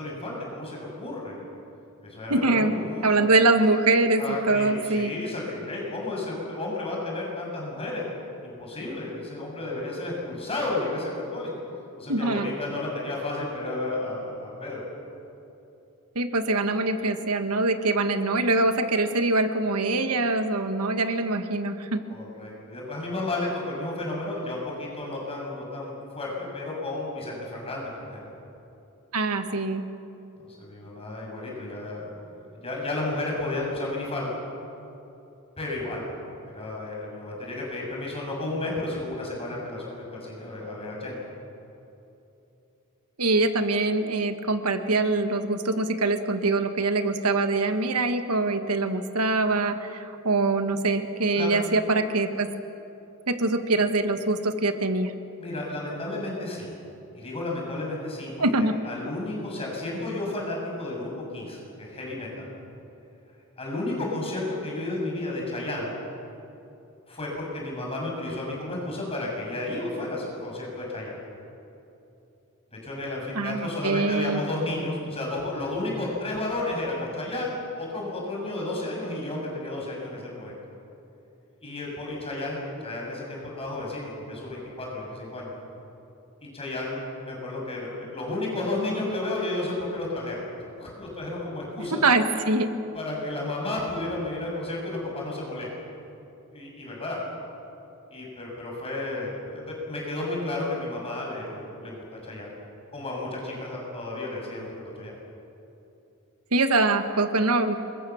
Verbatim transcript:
No le falta cómo se le ocurre. Eso es algo Hablando de las mujeres y todo, sí. sí, o sea, que, eh, ¿cómo ese hombre va a tener tantas mujeres? Imposible, ese hombre debería ser expulsado de la Iglesia Católica. Entonces mi Ujú. abuelita no la tenía fácil para ver a a a Pedro. Sí, pues se van a beneficiar, ¿no? De que van a no, y luego vas a querer ser igual como ellas, o no, ya me lo imagino. Correcto. Y después a mi mamá le tocó el mismo fenómeno, ya un poquito no tan no tan fuerte, pero con Vicente Fernández, por ejemplo. Ah, sí. Entonces mi mamá igualito, ya ya ya las mujeres podían usar minifalda, pero igual, era, eh, mi mamá tenía que pedir permiso no con un mes, pero sí con una semana en relación al al señor, a ver a Chente. Y ella también, eh, compartía los gustos musicales contigo, lo que a ella le gustaba de ella, mira, hijo, y te lo mostraba, o no sé, qué ella hacía para que, pues, que tú supieras de los gustos que ella tenía. Mira, lamentablemente sí. Y digo lamentablemente sí, porque al único, o sea, siendo yo fanático del grupo Kiss, que es heavy metal, al único concierto que yo he ido en mi vida de Chayanne fue porque mi mamá me utilizó a mí como excusa para que ella iba fuera a ese concierto de Chayanne. De hecho, en el Ah, anfiteatro solamente okey. habíamos dos niños, o sea, dos, los únicos tres varones éramos Chayanne, otro, otro niño de doce años y yo que tenía doce años en ese momento. Y el pobre Chayanne, Chayanne en ese tiempo estaba jovencito, cumplía sus veinticuatro, veinticinco años. Y Chayanne, me acuerdo que los únicos dos niños que veo, ya yo sé por qué los trajeron. Los trajeron como excusa Ay, sí. para que las mamás pudieran venir al concierto y los papás no se molesten. Y, y verdad, y, pero, pero fue, me quedó muy claro que a mi mamá le, le gusta Chayanne, como a muchas chicas todavía le siguen gustando Chayanne. Sí, o sea, pues bueno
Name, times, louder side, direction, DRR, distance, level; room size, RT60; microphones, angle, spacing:
voice 1, 0.0-1.4 2.0-3.3 4.2-8.0 8.4-11.5 12.0-14.8 22.1-28.2 30.4-34.4 35.6-36.1 36.4-41.2 51.3-51.5 55.4-56.7 57.1-62.5 63.6-65.9 67.1-71.1 72.8-80.6 81.6-84.0 84.3-85.5 86.4-87.0 87.2-90.4 90.8-92.0 92.9-95.7 96.5-97.2 98.1-102.6 102.9-105.1, left 2 dB, 25° left, -2 dB, 6.8 m, -32 dB
voice 2, 2.3-2.7 3.0-4.2 4.5-5.1 12.1-12.5 16.1-22.0 29.1-29.8 43.2-52.5 53.3-55.1 58.4-58.7 73.3-74.4 91.9-92.7 106.5-107.8, right 2 dB, 80° right, 8 dB, 1.6 m, -24 dB
27.5 x 23.0 x 7.1 m, 2.9 s
head